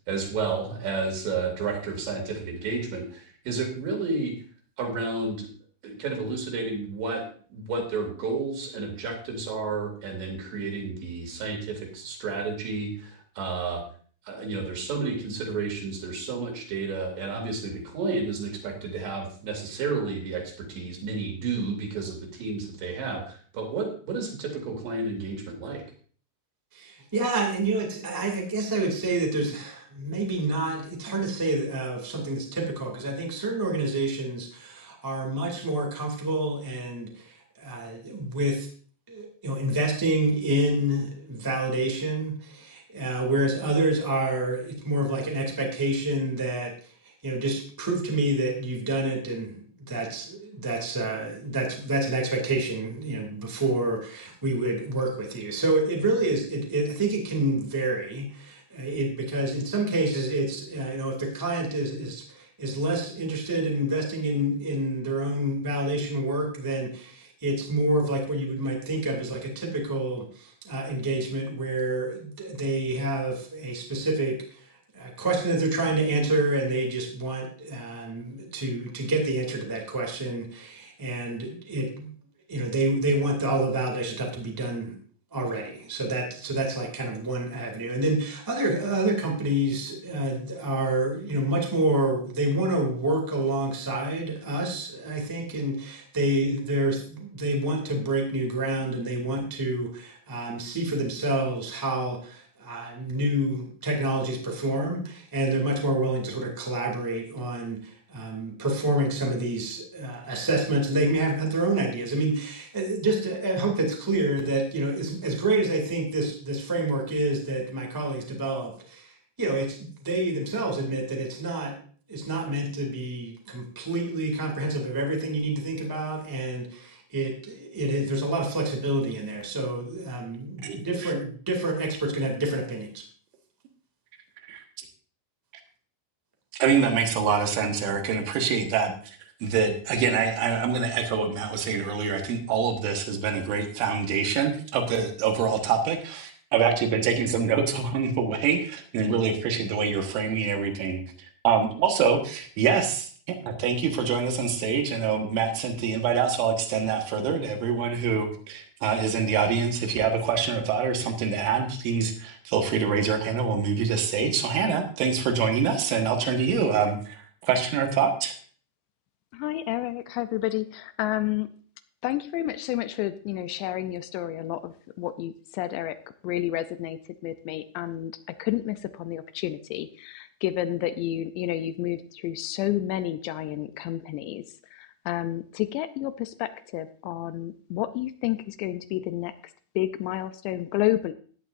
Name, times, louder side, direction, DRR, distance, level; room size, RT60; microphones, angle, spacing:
voice 1, 0.1-4.3 4.8-5.5 5.8-7.2 7.5-13.8 14.3-25.8, right 4 dB, 65° right, 3 dB, 4.6 m, -31 dB
voice 2, 26.7-38.7 39.1-46.7 47.0-74.6 74.9-82.1 82.5-84.9 85.3-119.1 119.4-121.7 122.1-133.0, right 2 dB, 15° right, 1 dB, 0.7 m, -28 dB
voice 3, 136.5-139.2 139.4-151.0 151.5-153.1 153.4-168.3, right 6 dB, 80° right, 4 dB, 3.8 m, -25 dB
voice 4, 169.3-171.5 172.0-176.0 176.2-178.1 178.4-184.4 184.7-189.3 189.8-191.1, left 14 dB, 80° left, 12 dB, 2.6 m, -30 dB
16.5 x 10.5 x 2.6 m, 0.43 s
omnidirectional pair, 5.4 m